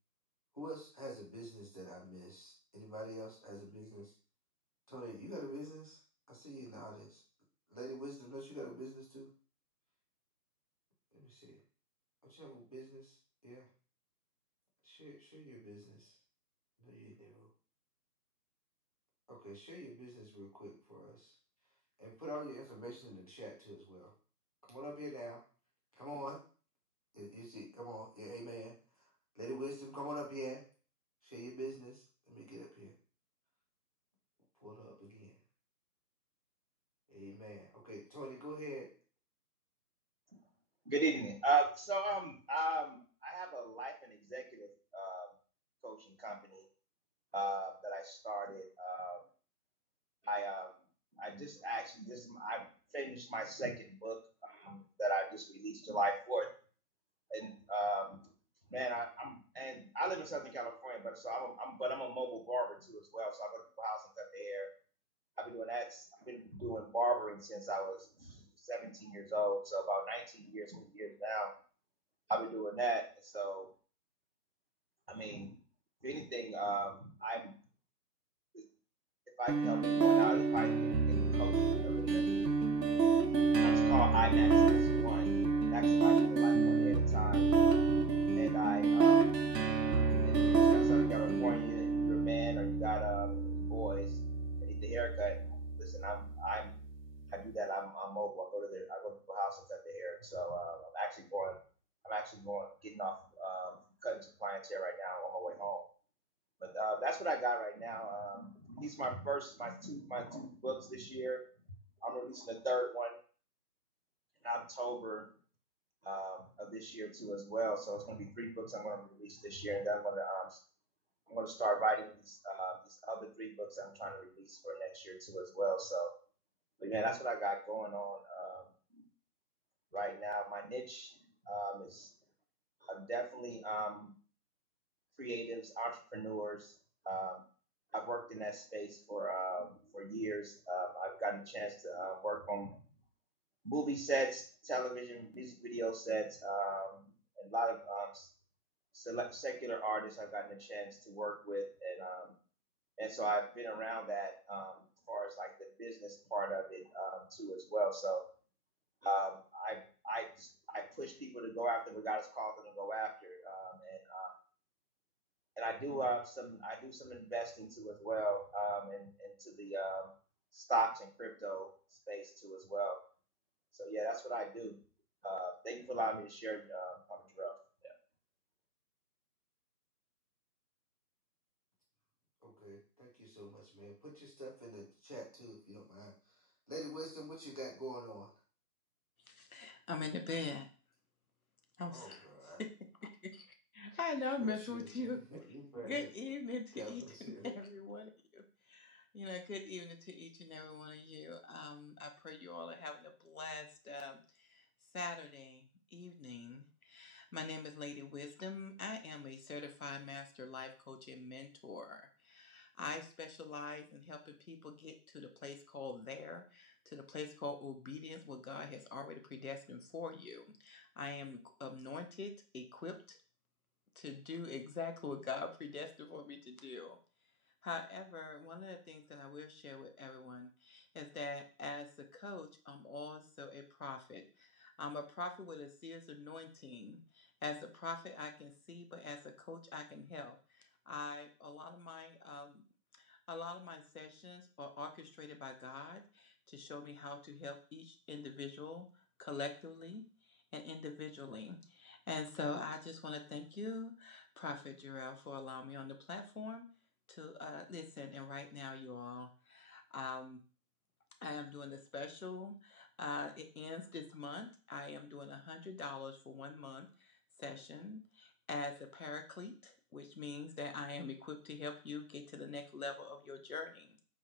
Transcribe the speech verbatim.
Who else has a business that I miss? Anybody else has a business? Tony, you got a business? I see you in the audience. Lady Wisdom, don't you got a business too? Let me see. Don't you have a business? Yeah. Share, share your business. No, you do. Okay, share your business real quick for us. And put all your information in the chat too as well. Come on up here now. Come on. You, you see, come on. Yeah, amen. Lady Wisdom, come on up here. Share your business. Let me get up here. Pull it up again. Amen. Okay, Tony, go ahead. Good evening. Uh, so um, um, I have a life and executive uh, coaching company uh, that I started. Uh, I um, I just actually this I finished my second book um, that I just released July fourth, and um, man, I, I'm and I live in Southern California, but so I'm, I'm but I'm a mobile barber too as well. So I go to people's house and cut their hair. I've been doing that. I've been doing barbering since I was seventeen years old, so about nineteen years, twenty years now. I've been doing that. And so, I mean, if anything, um, I'm if I can help anyone out, if I can coach arena, that's called I MAX one. That's my life one day at a time. And I, um, and if you're in Southern California, you're a man or you got um, boys that need the haircut. Listen, I'm I'm. I do that. I'm, I'm mobile. I go to their, I go to the house and cut their hair. So uh, I'm actually going. I'm actually going, getting off, um, cutting some clients hair right now on my way home. But uh, that's what I got right now. Um, these are my first, my two, my two books this year. I'm releasing the third one in October um, of this year too, as well. So it's going to be three books I'm going to release this year, and then I'm going to, um, I'm going to start writing these, uh, these other three books I'm trying to release for next year too, as well. So. But yeah, that's what I got going on um, right now. My niche um, is I'm definitely um, creatives, entrepreneurs. Um, I've worked in that space for um, for years. Uh, I've gotten a chance to uh, work on movie sets, television, music video sets, um, and a lot of um, select secular artists I've gotten a chance to work with, and um, and so I've been around that. Um, as far as like the business part of it um, too as well. So um, I I I push people to go after what God has called them to go after, um, and uh, and I do uh, some I do some investing too as well, um, and into the um, stocks and crypto space too as well. So yeah, that's what I do. Uh, thank you for allowing me to share, uh, Doctor Terrell. Okay, thank you so much, man. Put your stuff in the chat too, if you don't mind. Lady Wisdom, what you got going on? I'm in the bed. I'm oh, sorry. I know I'm messing with you. Good evening to each and every one of you. You know, good evening to each and every one of you. Um, I pray you all are having a blessed uh, Saturday evening. My name is Lady Wisdom. I am a certified master life coach and mentor. I specialize in helping people get to the place called there, to the place called obedience, what God has already predestined for you. I am anointed, equipped to do exactly what God predestined for me to do. However, one of the things that I will share with everyone is that as a coach, I'm also a prophet. I'm a prophet with a seer's anointing. As a prophet, I can see, but as a coach, I can help. I a lot of my um, a lot of my sessions are orchestrated by God to show me how to help each individual collectively and individually. And so I just want to thank you, Prophet Jarrell, for allowing me on the platform to uh, listen. And right now, you all, um, I am doing a special. Uh, it ends this month. I am doing one hundred dollars for one month session as a paraclete, which means that I am equipped to help you get to the next level of your journey.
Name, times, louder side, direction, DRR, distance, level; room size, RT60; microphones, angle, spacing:
voice 1, 0.5-4.1 4.9-6.0 6.3-7.2 7.7-9.3 11.1-11.6 12.2-13.2 13.4-13.7 14.8-16.2 16.8-17.5 19.3-21.3 22.0-24.1 24.6-25.4 26.0-26.4 27.1-29.1 29.3-30.6 31.2-32.9 34.6-35.4 37.1-38.9 182.4-188.3 191.9-192.6 194.4-196.1 196.7-197.5, right 1 dB, 25° left, -4 dB, 0.7 m, -47 dB
voice 2, 40.9-45.3 45.8-46.6 47.3-49.2 50.2-50.7 51.2-52.7 52.9-56.5 57.3-58.2 58.7-64.7 65.4-71.5 72.3-73.7 75.1-75.6 76.0-77.5 78.5-78.6 79.4-82.2 83.6-85.3 85.7-87.4 88.4-89.2 90.2-94.2 94.7-96.7 97.3-101.6 102.0-105.8 106.6-111.4 112.0-113.2 114.4-115.3 116.0-120.6 121.3-122.8 123.1-126.1 126.8-128.7 128.9-129.0 129.9-131.1 131.5-132.1 132.8-134.1 135.2-136.7 137.1-137.4 137.9-142.8 143.6-147.0 147.4-148.3 148.9-152.3 153.0-154.8 155.1-155.5 155.8-158.2 159.0-160.5 160.7-164.3 165.6-170.1 170.5-171.7 172.1-173.0 173.8-174.8 175.2-177.5 177.8-177.9, right 2 dB, 40° right, 3 dB, 0.4 m, -38 dB
sound 1, 79.5-97.4, right 4 dB, 90° right, 0.8 m, -29 dB
voice 3, 189.3-190.7 191.8-192.3 192.6-192.7 193.0-193.5 193.7-195.2 195.8-204.6 204.9-223.2 224.0-227.0 227.6-231.9 232.1-242.6 243.0-250.0 250.3-256.6 257.1-260.4 261.2-274.0, left 4 dB, 60° left, 6 dB, 0.8 m, -45 dB
4.5 x 2.2 x 2.9 m, 0.38 s
figure-of-eight pair, 160°, 48 cm